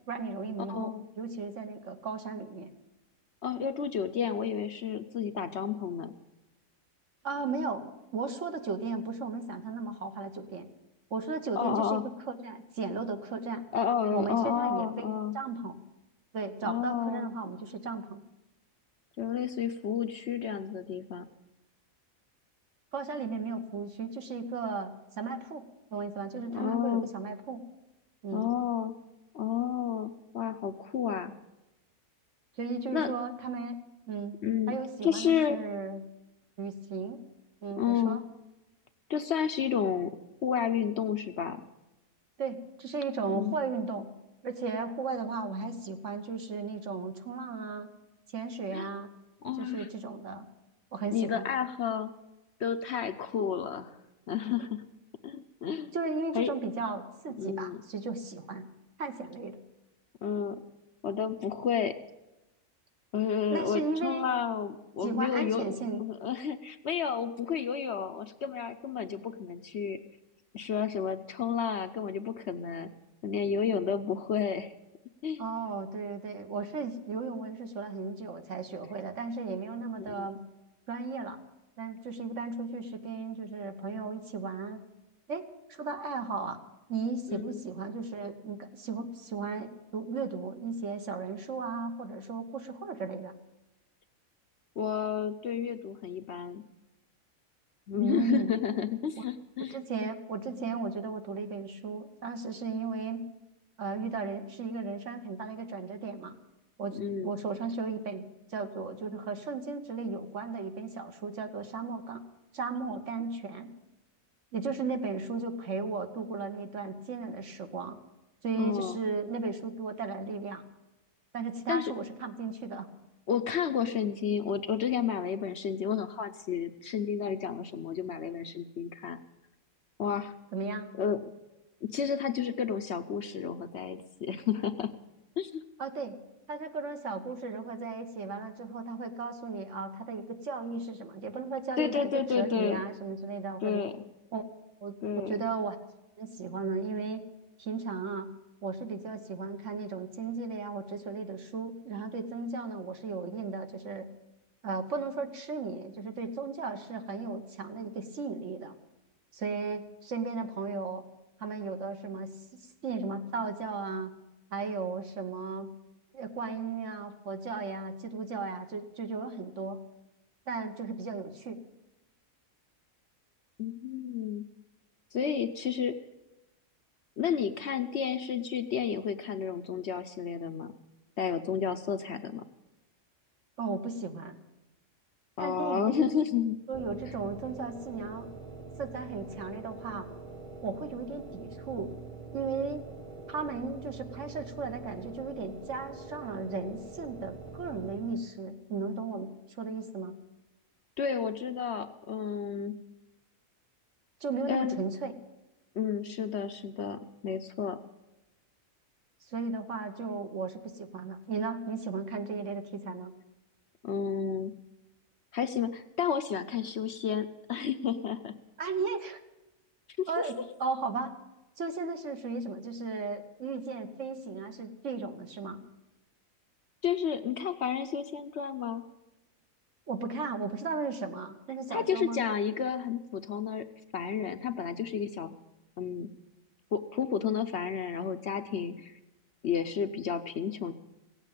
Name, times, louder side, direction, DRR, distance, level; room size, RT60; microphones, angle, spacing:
voice 1, 0.1-2.7 7.2-10.7 11.1-13.6 14.1-15.1 15.3-15.8 16.3-18.2 22.9-25.6 25.9-27.6 28.2-28.5 32.6-33.8 34.1-34.4 34.7-36.0 36.6-37.2 37.6-38.2 42.4-44.1 44.4-47.9 48.3-49.1 49.6-50.5 50.9-51.5 55.9-58.6 59.0-59.6 63.5-64.2 65.0-66.0 75.4-80.4 80.9-81.4 81.8-84.8 85.3-86.6 86.9-93.3 98.0-98.5 99.2-99.3 99.7-103.2 103.8-106.3 106.8-112.2 112.5-113.7 114.5-118.0 118.4-120.6 121.3-122.9 130.5-130.9 135.8-136.2 136.5-143.8 144.3-144.4 144.8-145.8 146.2-147.2 147.6-148.3 148.6-154.0 154.6-158.7 159.3-161.0 161.4-162.3 162.8-164.1 164.5-165.7 166.1-169.8 170.5-171.6 183.6-184.4 185.4-186.1 186.7-188.3 188.8-190.1 190.6-191.9 192.3-192.8 193.3-199.3 199.6-200.1 204.2-205.2 209.2-213.1 218.6-219.2 220.1-221.1 221.6-225.6 229.9-232.2, right 4 dB, 60° right, 7 dB, 1.4 m, -35 dB
voice 2, 0.7-1.0 3.4-6.1 11.6-12.0 13.7-15.3 16.6-17.3 19.2-21.2 26.5-27.1 28.3-28.9 29.3-31.3 32.9-33.1 34.4-34.8 35.0-35.6 37.8-38.2 39.1-40.2 40.4-41.6 43.3-43.5 48.7-48.9 49.4-49.9 51.1-52.1 52.6-53.9 54.3-54.8 55.2-55.9 56.3-56.5 57.4-57.8 60.2-60.6 61.0-61.9 63.1-70.0 70.5-72.9 73.2-74.7 75.2-75.5 80.0-80.3 87.3-87.6 94.8-96.6 97.9-99.8 106.9-107.4 118.6-119.0 121.7-121.9 123.3-129.2 130.0-130.3 131.0-131.2 131.8-134.9 135.4-135.6 141.8-142.8 143.6-143.9 145.0-145.3 173.6-174.4 175.1-176.0 177.2-180.7 181.2-182.4 185.4-186.6 201.0-202.8 204.5-204.8 205.8-207.8 213.8-214.5 215.3-218.3 220.0-220.2 226.8-228.8 231.7-233.7 233.9-235.3 235.8-236.1 236.7-239.0 239.4-240.7, left 8 dB, 60° left, 10 dB, 0.8 m, -31 dB
sound 1, 186.7-198.4, right 4 dB, 25° right, 1.3 m, -45 dB
16.5 x 8.2 x 8.9 m, 1.0 s
omnidirectional pair, 1.5 m